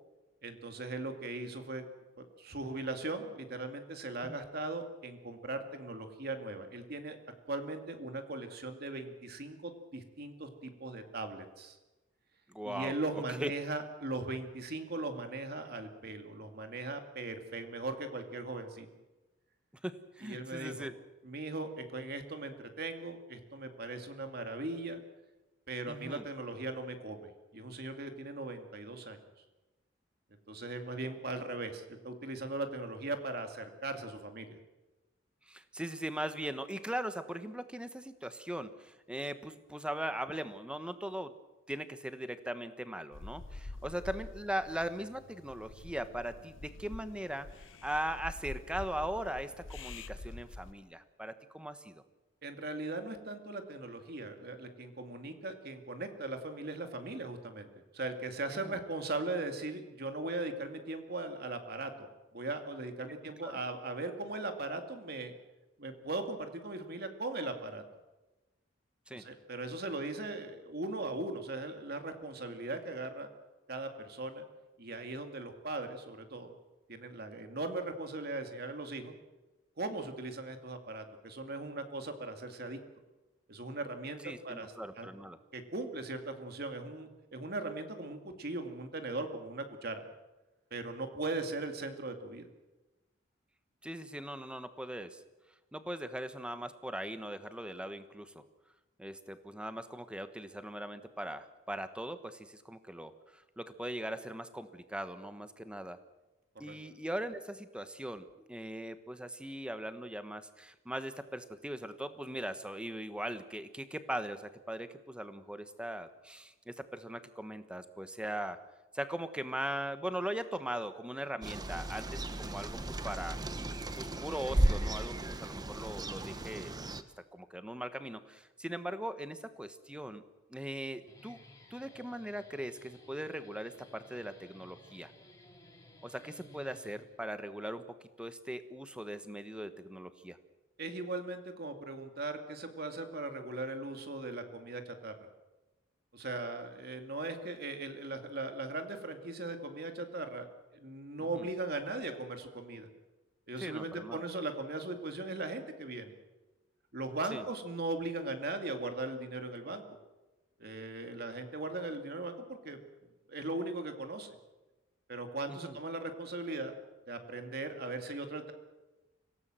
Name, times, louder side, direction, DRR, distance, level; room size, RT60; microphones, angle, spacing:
voice 1, 0.4-1.9 2.2-7.2 7.5-11.8 12.6-18.9 20.2-20.9 21.2-25.0 25.7-29.2 30.5-34.6 52.4-57.7 57.9-62.1 62.3-65.3 65.8-67.8 69.1-73.3 73.7-74.4 74.8-76.5 76.9-79.1 79.8-82.8 83.5-85.1 85.5-90.0 90.7-92.5 106.7-106.8 140.8-145.1 146.1-152.9 153.5-156.1 156.9-159.8 160.6-162.8 163.3-164.4 165.1-166.7 167.1-168.5, right 2 dB, 55° right, 7 dB, 2.3 m, -39 dB
voice 2, 12.5-13.0 13.4-13.5 19.8-20.9 25.9-26.2 35.5-41.3 41.7-47.5 47.8-52.0 58.5-58.8 63.4-63.6 69.1-69.2 84.2-85.4 93.8-95.2 95.7-98.4 99.0-106.0 106.6-118.6 118.9-122.8 123.0-123.4 124.0-130.2 130.5-131.4 131.7-135.1 136.0-137.8 138.2-140.4 151.3-151.5 153.6-154.2 157.3-157.4 165.6-165.8, right 1 dB, 5° right, 10 dB, 1.3 m, -40 dB
sound 1, 43.1-50.7, left 2 dB, 80° left, 0.9 m, -47 dB
sound 2, 121.4-127.0, right 1 dB, 20° right, 0.9 m, -34 dB
Guitar, 131.0-137.4, left 1 dB, 15° left, 3.4 m, -57 dB
25.0 x 17.5 x 7.7 m, 1.1 s
head